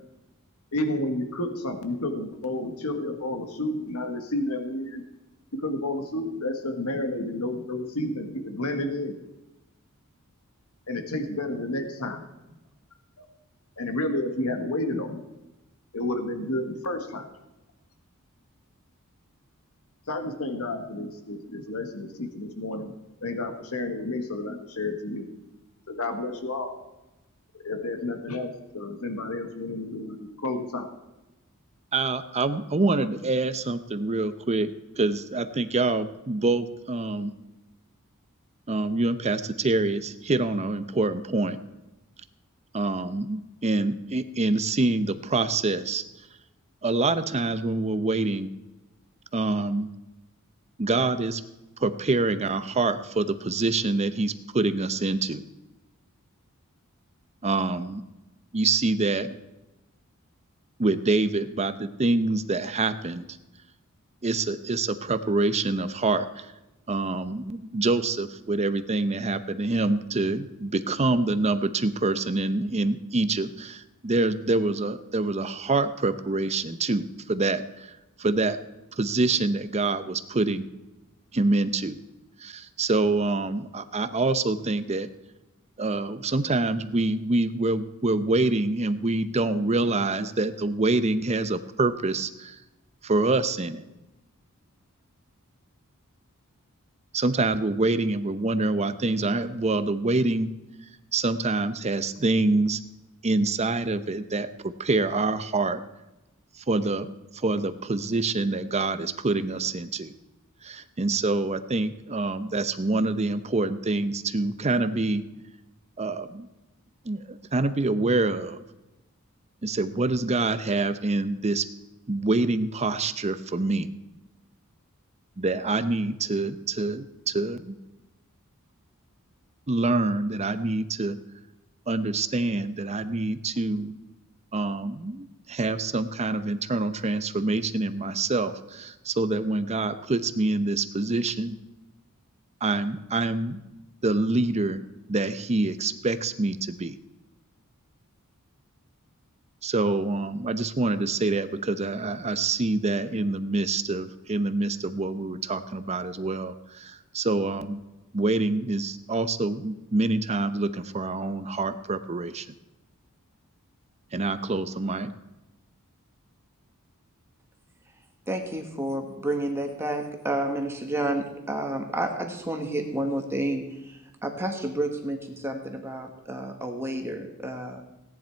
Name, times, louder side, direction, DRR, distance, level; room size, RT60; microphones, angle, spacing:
voice 1, 0.7-5.0 5.6-9.1 10.9-12.2 13.2-13.3 13.8-15.2 15.9-17.2 20.1-22.9 23.2-25.3 25.9-26.7 27.6-30.9, left 1 dB, 75° left, 7 dB, 1.5 m, -30 dB
voice 2, 31.9-37.3 38.7-41.6 42.7-46.0 46.8-48.5 49.3-49.9 50.8-51.4 51.8-55.4 57.4-58.0 58.5-59.3 60.8-63.2 64.2-66.5 66.9-78.6 79.0-80.7 81.3-82.0 82.4-85.1 85.8-92.6 93.0-93.9 97.1-100.5 101.1-102.8 103.2-105.8 106.6-110.1 110.6-115.2 116.0-116.5 117.0-118.6 119.6-121.7 122.1-123.9 125.4-127.8 129.7-131.2 131.9-133.9 134.5-141.5 142.6-143.6 144.0-144.8 145.1-146.9 149.6-157.8 158.1-162.5 164.1-165.1, right 2 dB, 30° right, 12 dB, 0.7 m, -26 dB
voice 3, 168.3-177.8, right 1 dB, 10° right, 3 dB, 1.6 m, -30 dB
17.5 x 10.5 x 4.5 m, 0.99 s
head